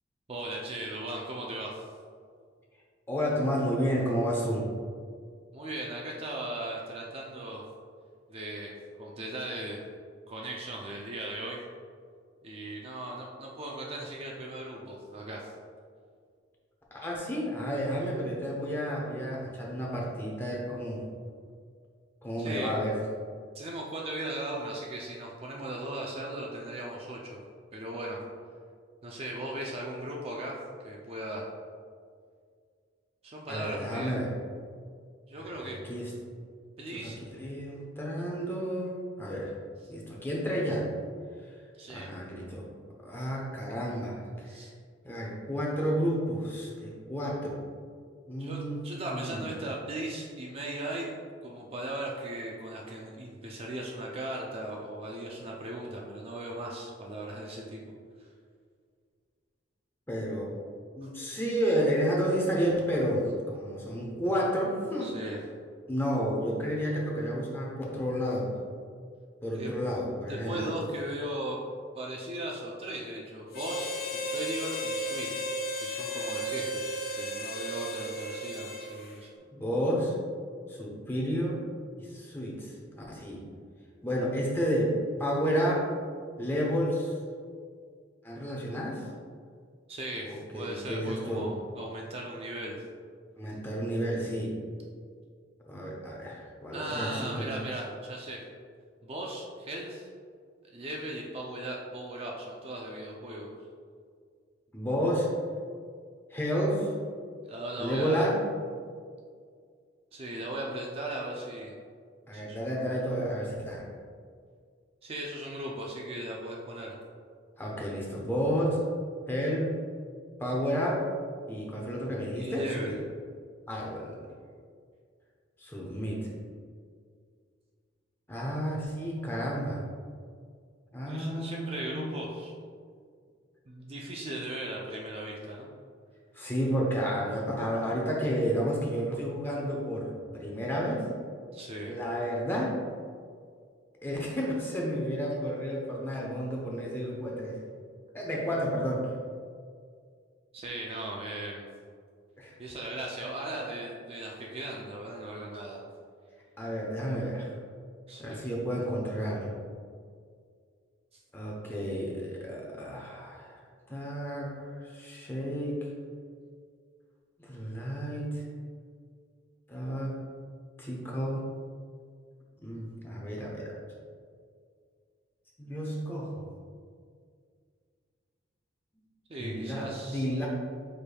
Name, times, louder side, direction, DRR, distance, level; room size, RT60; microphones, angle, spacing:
voice 1, 0.3-1.8 5.5-7.6 8.3-9.8 10.3-11.6 12.4-15.5 22.4-22.8 23.5-27.4 27.7-28.2 29.0-30.6 30.8-31.5 33.2-34.2 35.3-35.8 36.8-37.2 41.7-42.1 44.5-44.7 48.4-51.1 51.4-57.9 58.2-58.3 61.0-61.1 65.0-65.4 69.6-69.7 70.3-71.6 72.0-75.3 75.7-79.3 89.9-92.8 96.7-98.4 99.0-100.1 100.6-103.5 107.5-108.3 110.1-111.7 112.3-112.9 115.0-117.0 122.4-123.0 131.1-132.5 133.7-135.7 141.5-142.0 150.5-151.7 152.6-155.9 158.1-158.4 161.1-161.2 179.3-180.3, right 1 dB, 30° right, -2 dB, 0.4 m, -38 dB
voice 2, 3.1-4.7 16.9-21.1 22.2-23.0 33.5-34.3 35.3-36.1 36.9-37.1 37.4-39.5 39.9-40.9 41.9-42.7 43.0-44.7 45.0-47.5 48.3-48.8 49.1-49.5 60.1-60.5 61.0-65.2 65.9-68.5 69.4-70.8 79.5-80.1 80.7-81.6 82.0-82.7 83.1-83.4 84.0-85.9 86.4-87.1 88.2-89.1 90.3-91.5 93.4-94.6 95.7-97.6 104.7-105.3 106.3-106.9 107.8-108.4 112.3-113.9 117.6-118.8 119.3-119.7 120.4-121.1 121.5-122.7 123.7-124.2 125.6-126.3 128.3-129.8 130.9-132.0 136.3-141.1 141.8-142.7 144.0-147.6 148.1-149.2 152.4-152.6 156.6-157.5 158.2-159.5 161.3-163.6 163.9-165.9 167.4-168.4 169.7-170.2 170.8-171.5 172.6-173.7 175.6-176.5 179.4-180.5, equal, 10° left, -3 dB, 0.7 m, -31 dB
Harmonica, 73.5-79.2, right 1 dB, 50° left, 0.6 m, -34 dB
5.0 x 4.4 x 2.3 m, 2.1 s
head